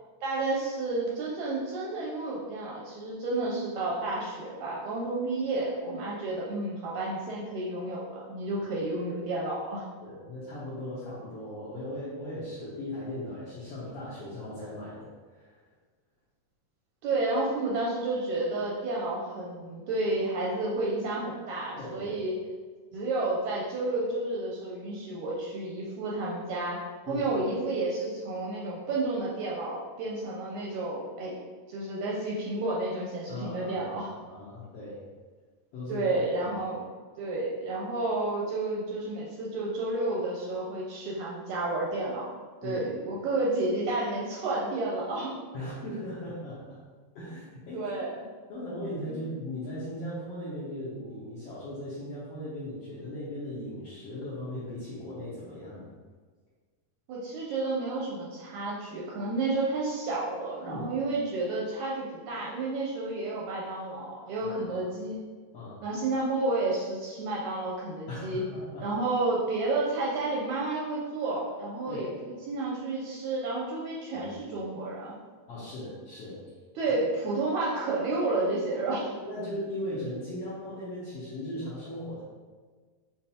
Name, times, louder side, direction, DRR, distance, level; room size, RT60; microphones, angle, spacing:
voice 1, 0.2-9.8 17.0-22.3 22.9-26.8 27.1-31.4 31.7-34.1 35.9-36.8 37.2-45.4 47.7-48.2 49.1-49.2 57.1-65.2 65.8-68.4 68.8-75.1 76.8-79.1, right 2 dB, 80° right, -4 dB, 1.8 m, -31 dB
voice 2, 10.0-15.5 21.7-22.2 27.1-27.3 33.3-35.0 35.7-36.5 42.6-42.8 45.5-46.8 47.1-48.2 48.5-55.9 60.7-60.9 64.4-64.8 65.5-65.8 68.1-68.9 71.9-72.1 75.5-76.4 79.2-82.2, left 1 dB, 65° left, -9 dB, 1.5 m, -38 dB
7.0 x 2.5 x 2.8 m, 1.5 s
omnidirectional pair, 3.8 m